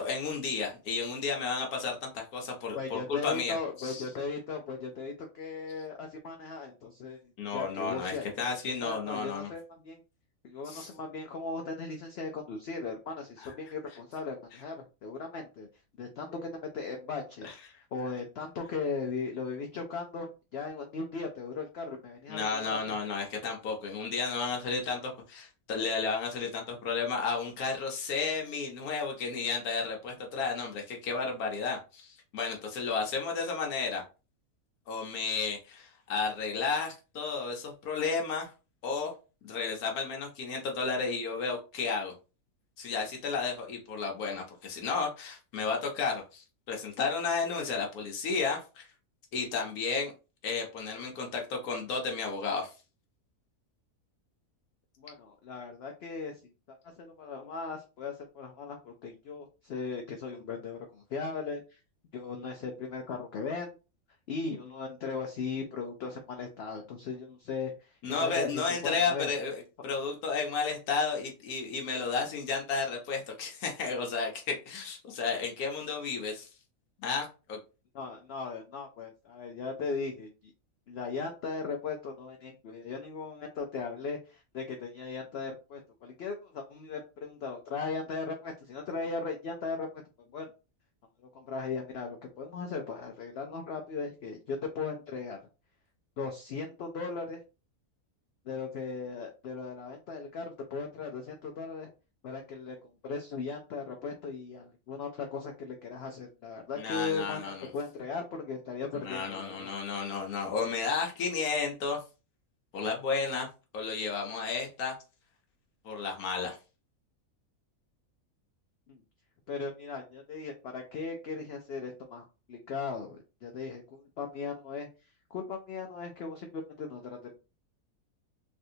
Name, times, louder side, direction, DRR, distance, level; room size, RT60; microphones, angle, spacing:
voice 1, 0.0-4.0 7.4-9.5 10.7-10.8 13.4-13.5 16.3-16.4 17.4-17.5 22.3-34.0 34.9-38.5 38.8-39.1 39.4-42.1 42.8-48.9 49.3-50.1 50.4-52.7 68.0-76.5 77.0-77.6 106.8-107.7 109.0-112.0 112.7-113.5 113.7-114.9 115.8-116.6, left 5 dB, 90° left, 1 dB, 1.3 m, -32 dB
voice 2, 2.7-7.2 7.5-8.6 8.8-10.0 10.4-15.7 16.0-17.5 17.9-22.9 55.0-61.8 62.1-63.8 64.3-69.3 77.9-80.5 80.9-89.9 90.3-90.5 91.3-95.4 96.2-97.4 98.5-101.9 102.2-102.8 103.0-109.7 118.9-119.0 119.5-124.9 125.3-127.4, left 4 dB, 65° left, 3 dB, 0.6 m, -38 dB
3.2 x 2.6 x 2.6 m, 0.31 s
omnidirectional pair, 1.5 m